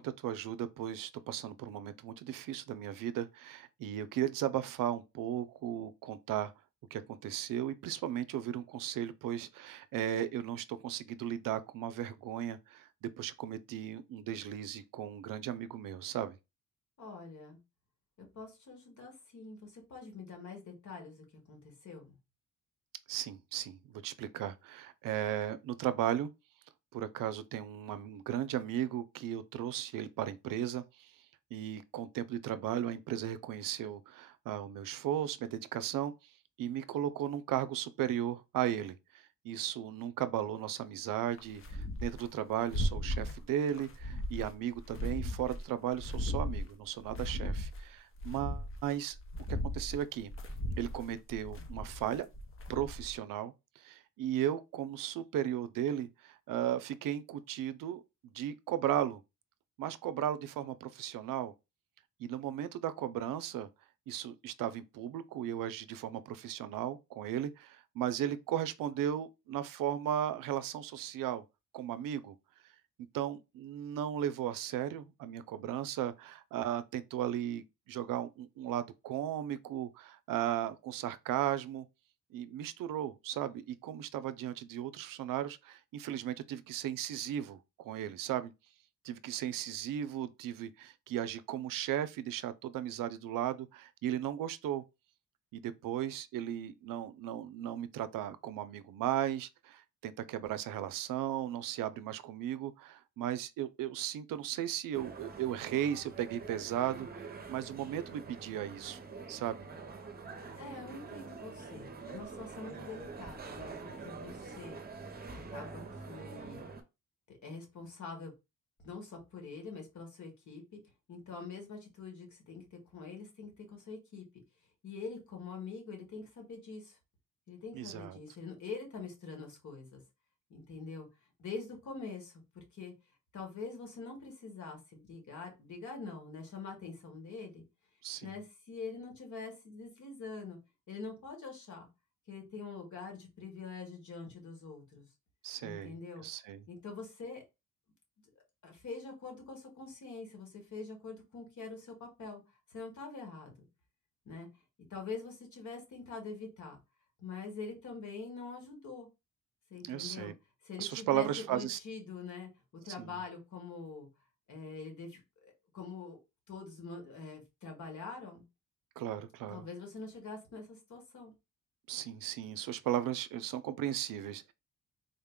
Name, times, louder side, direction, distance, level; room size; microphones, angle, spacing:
voice 1, 0.0-6.5 6.9-16.4 23.1-26.3 26.9-31.1 31.5-36.1 36.6-49.2 49.5-50.3 50.8-52.3 52.7-58.0 58.3-59.2 59.8-61.5 62.2-63.7 64.1-71.4 71.7-72.3 73.1-81.9 82.3-88.5 89.0-94.8 95.5-109.0 109.3-109.7 127.7-128.2 138.0-138.3 145.4-145.9 146.2-146.6 159.8-160.3 160.8-161.8 163.0-163.2 169.0-169.6 171.9-174.5, right 11 dB, 80° right, 0.5 m, -36 dB
voice 2, 17.0-17.6 18.2-22.1 110.4-113.7 114.0-114.8 115.3-116.6 117.3-118.3 118.8-120.8 121.1-124.2 124.8-127.0 127.5-130.0 130.5-131.1 131.4-132.9 133.3-137.6 138.2-140.6 140.9-141.8 142.3-145.1 145.6-146.3 146.7-147.4 148.6-152.4 152.7-153.5 154.2-154.5 154.9-156.8 157.2-159.1 159.7-160.3 160.6-164.1 164.5-166.2 166.5-168.4 169.5-171.3, left 4 dB, 60° left, 1.7 m, -45 dB
sound 1, 41.4-42.3 42.6-43.4 43.8-45.6 45.9-47.9 48.1-53.1, left 1 dB, 40° left, 0.8 m, -37 dB
sound 2, 104.9-116.8, right 4 dB, 30° right, 0.7 m, -46 dB
3.8 x 2.2 x 3.6 m
cardioid pair, 100°, 33 cm